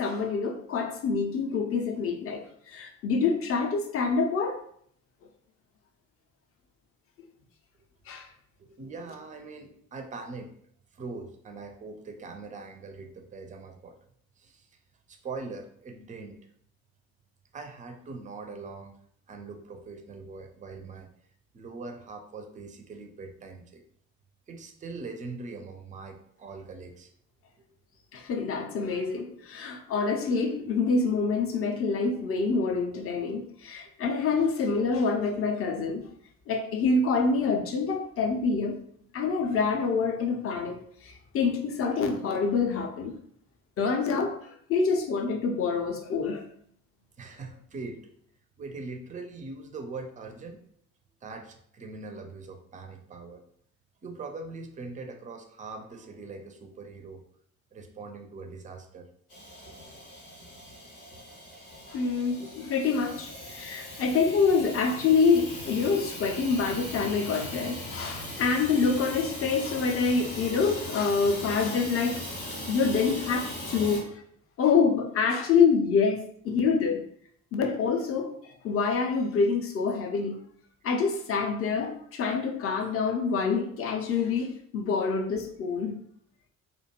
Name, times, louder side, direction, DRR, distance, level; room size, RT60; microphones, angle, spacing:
voice 1, 0.0-4.6 8.1-8.3 28.1-36.0 36.5-38.8 39.1-43.1 43.8-46.4 61.9-74.1 74.6-77.0 77.5-80.4 80.8-86.0, left 5 dB, 35° left, 4 dB, 0.5 m, -26 dB
voice 2, 8.6-10.5 10.9-14.0 14.4-14.8 15.1-16.4 17.5-18.9 19.3-21.1 21.5-23.8 24.5-27.1 27.6-27.7 30.6-30.7 47.2-48.1 48.6-50.7 51.2-53.4 54.0-57.2 57.7-59.1 59.7-59.9 61.1-61.2 62.4-62.6 81.0-81.1, right 3 dB, 20° right, 5 dB, 0.4 m, -42 dB
Hiss / Toilet flush / Trickle dribble, 59.3-74.0, left 1 dB, 80° left, 0.9 m, -39 dB
2.5 x 2.1 x 2.8 m, 0.64 s
figure-of-eight pair, 45°, 42 cm